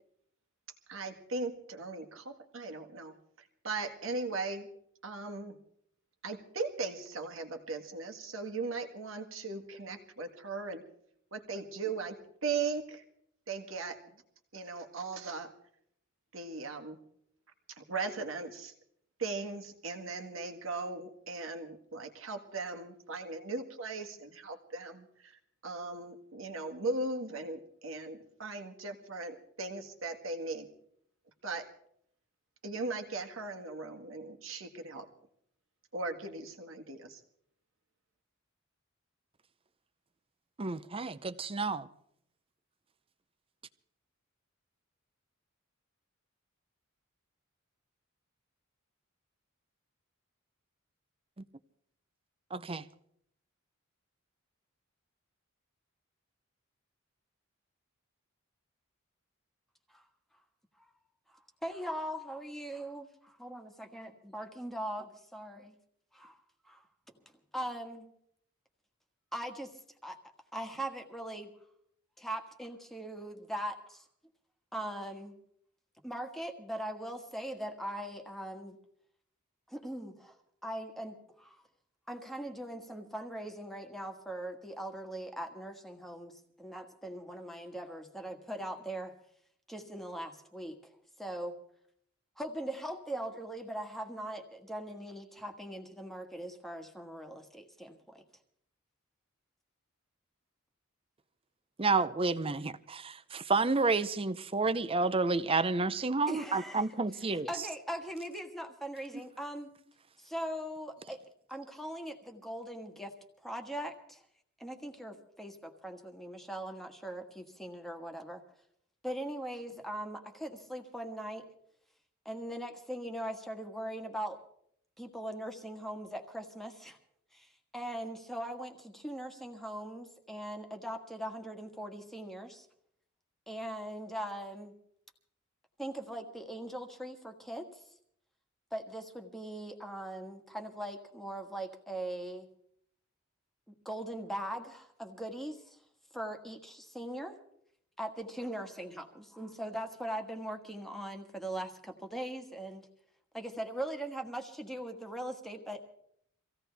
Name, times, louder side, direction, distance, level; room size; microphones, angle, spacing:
voice 1, 0.9-3.1 3.6-4.7 5.0-5.6 6.2-10.8 11.3-13.0 13.5-14.0 14.5-15.5 16.3-17.0 17.8-18.7 19.2-30.7 31.4-31.7 32.6-35.1 35.9-37.2, right 3 dB, 65° right, 1.8 m, -38 dB
voice 2, 40.6-41.9 52.5-52.8 101.8-107.5, right 3 dB, 25° right, 0.6 m, -30 dB
voice 3, 61.3-65.7 66.1-66.4 66.7-66.8 67.5-68.1 69.3-69.7 70.0-70.2 70.5-71.5 72.2-74.0 74.7-75.3 76.0-78.8 79.7-80.3 80.6-81.6 82.1-89.1 89.7-90.8 91.2-91.6 92.4-98.2 106.2-106.9 107.3-109.7 110.2-111.2 111.5-113.1 113.4-114.2 114.6-118.4 119.0-121.4 122.2-124.4 125.0-127.0 127.3-132.7 133.5-134.7 135.8-137.8 138.7-142.5 143.7-145.8 146.1-147.4 148.0-152.9 153.3-155.8, right 1 dB, ahead, 1.6 m, -40 dB
25.0 x 16.5 x 3.4 m
head